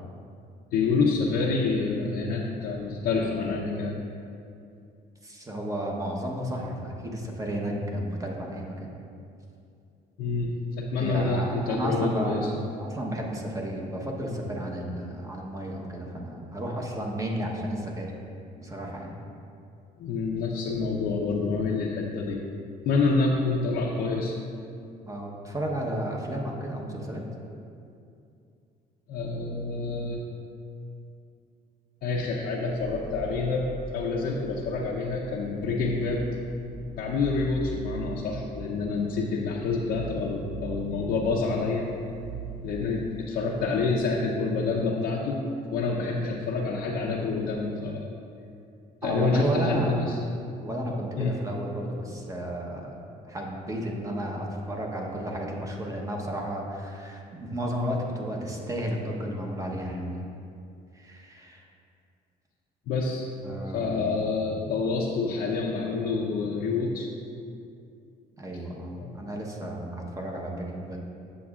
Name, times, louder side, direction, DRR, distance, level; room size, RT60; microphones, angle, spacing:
voice 1, 0.7-4.0 10.2-12.6 20.0-22.4 22.8-24.4 29.1-30.2 32.0-36.2 37.0-41.9 42.6-45.4 45.7-48.1 49.0-50.2 51.2-51.3 62.9-63.3 63.7-67.1 69.0-69.1, left 4 dB, 70° left, -4 dB, 0.7 m, -27 dB
voice 2, 5.2-8.7 11.0-12.5 12.8-18.1 18.6-19.1 25.0-27.2 49.0-50.1 50.6-52.9 53.3-60.2 60.9-61.6 63.4-64.2 68.4-71.0, right 1 dB, 20° right, -1 dB, 1.0 m, -32 dB
sound 1, 32.0-44.1, right 4 dB, 45° right, 1.5 m, -42 dB
8.3 x 6.9 x 2.4 m, 2.5 s
cardioid pair, 110°, 17 cm